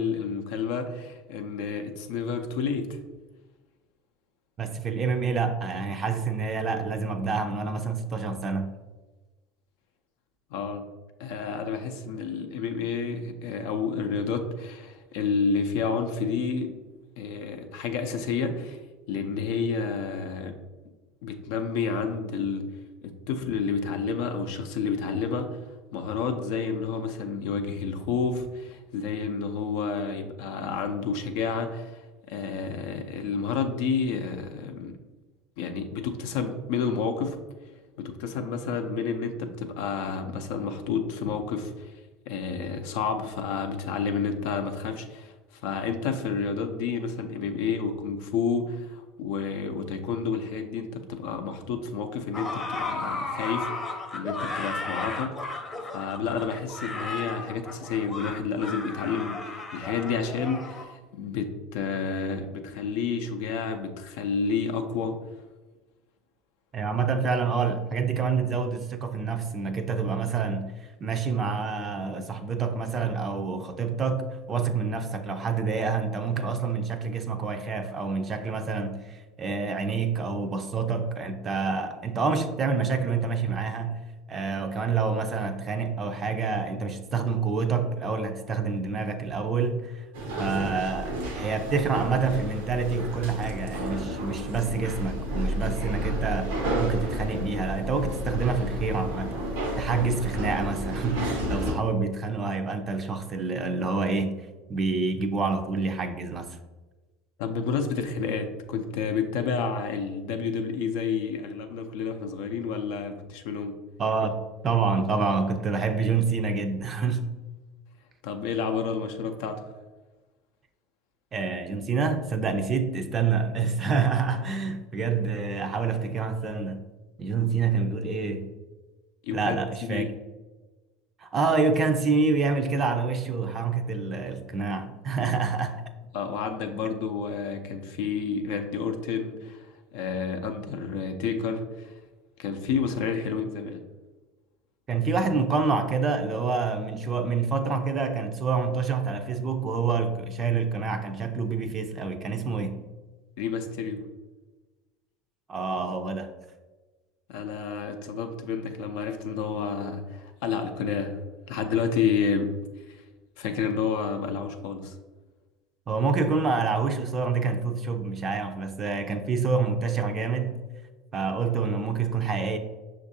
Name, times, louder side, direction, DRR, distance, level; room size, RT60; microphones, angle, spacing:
voice 1, 0.0-3.0 10.5-10.8 11.2-16.7 17.2-18.8 19.1-20.5 21.2-22.7 23.0-25.5 25.9-34.9 35.6-37.4 38.0-41.9 42.3-53.8 54.1-55.3 55.9-65.2 107.4-113.7 118.2-119.6 129.2-130.1 136.1-141.9 142.4-143.8 153.4-154.0 157.3-161.2 161.5-162.5 162.9-163.0 163.4-165.0, left 5 dB, 70° left, 6 dB, 0.4 m, -30 dB
voice 2, 4.6-8.7 66.7-84.0 84.3-90.0 90.4-99.4 99.8-104.3 104.7-106.6 114.0-114.4 114.6-117.3 121.3-126.8 127.2-128.5 129.3-130.0 131.2-135.8 144.9-152.8 155.5-156.3 165.9-170.6 171.1-172.6, right 4 dB, 35° right, 7 dB, 0.4 m, -27 dB
sound 1, 52.3-60.8, left 3 dB, 25° left, 0.7 m, -34 dB
sound 2, 90.1-101.7, right 1 dB, 80° right, 0.7 m, -31 dB
6.0 x 2.5 x 2.7 m, 1.2 s
hypercardioid pair, 80°, 0 cm